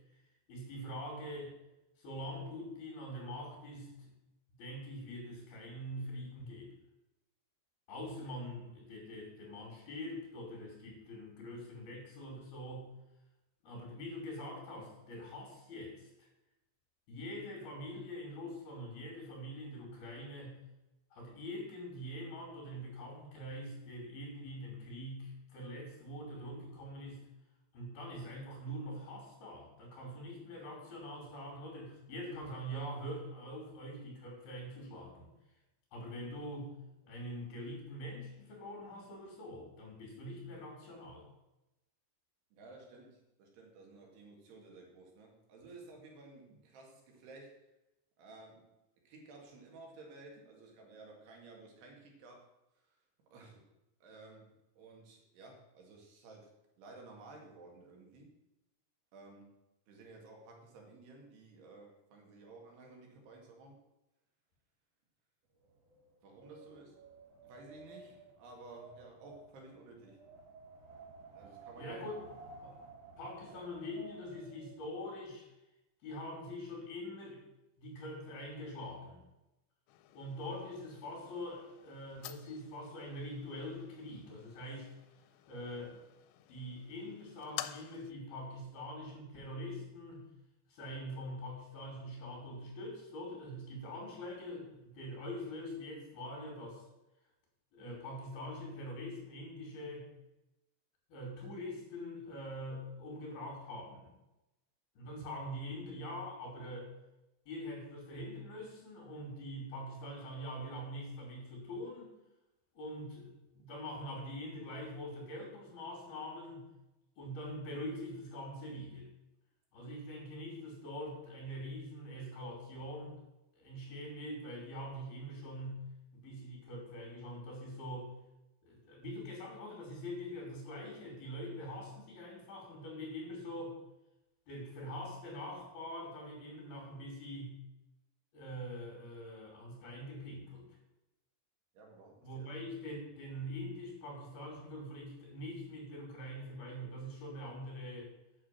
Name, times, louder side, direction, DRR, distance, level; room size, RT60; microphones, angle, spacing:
voice 1, 0.5-1.6 2.0-4.1 4.6-6.7 7.9-12.9 13.6-16.1 17.1-20.6 21.1-27.3 27.7-35.3 35.9-41.3 71.8-72.2 72.6-72.8 73.2-75.5 76.0-77.4 77.8-79.2 80.1-84.9 85.5-86.0 86.5-90.3 90.7-96.8 97.7-100.1 101.1-104.1 105.0-106.9 107.5-112.1 112.7-116.7 117.2-119.1 119.7-123.2 123.5-125.8 126.1-128.1 128.6-133.7 134.5-137.6 138.3-140.6 142.2-148.1, equal, 70° left, -5 dB, 4.4 m, -44 dB
voice 2, 42.5-47.7 48.2-48.7 49.1-52.5 52.8-53.6 54.0-56.5 56.8-58.3 59.1-59.5 59.9-63.7 66.2-67.0 67.4-70.2 71.3-72.0 141.7-142.5, right 3 dB, 80° right, 0 dB, 4.1 m, -54 dB
Wind, 65.6-74.8, right 4 dB, 50° right, 2.3 m, -54 dB
sound 1, 79.9-88.1, left 13 dB, 90° left, 2.7 m, -50 dB
9.3 x 6.3 x 7.5 m, 0.94 s
omnidirectional pair, 4.7 m